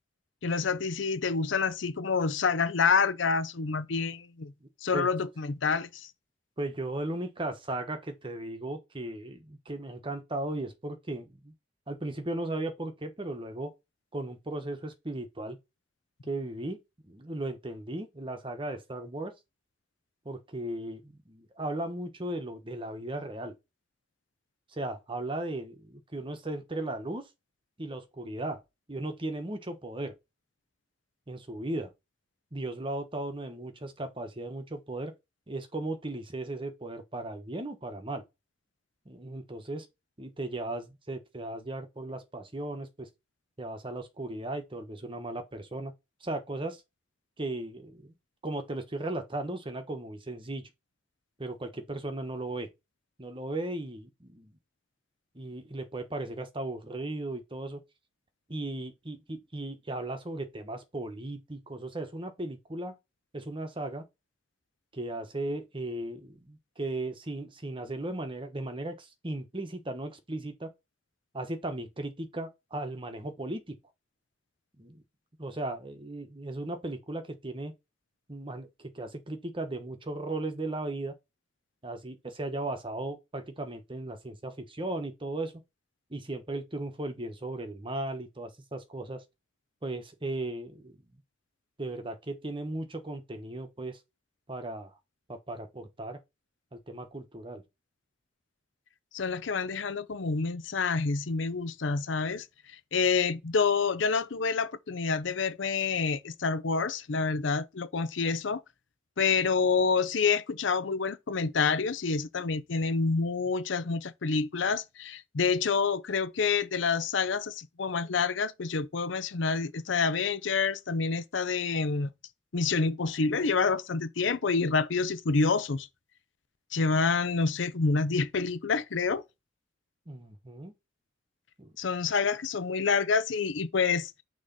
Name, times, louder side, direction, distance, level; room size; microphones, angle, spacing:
voice 1, 0.4-4.5 4.8-6.1 99.1-102.5 102.9-108.6 109.2-122.1 122.5-125.9 126.7-129.2 131.8-134.2, left 5 dB, 75° left, 0.6 m, -28 dB
voice 2, 4.6-5.1 6.6-11.5 11.9-13.7 14.1-15.6 16.3-16.8 17.0-19.3 20.2-23.6 24.7-27.3 27.8-28.6 28.9-30.1 31.3-31.9 32.5-35.1 35.5-38.2 39.0-39.9 40.2-43.1 43.6-45.9 46.2-46.8 47.4-48.1 48.4-50.7 51.4-52.7 53.2-54.5 55.3-57.8 58.5-63.0 63.3-64.0 64.9-70.7 71.3-73.8 74.8-75.0 75.4-77.7 78.3-81.1 81.8-85.5 86.1-89.2 89.8-91.2 91.8-94.0 94.5-95.0 95.3-96.2 96.7-97.6 130.1-130.7 131.6-131.7, right 2 dB, 25° right, 1.1 m, -36 dB
6.4 x 3.1 x 5.4 m
head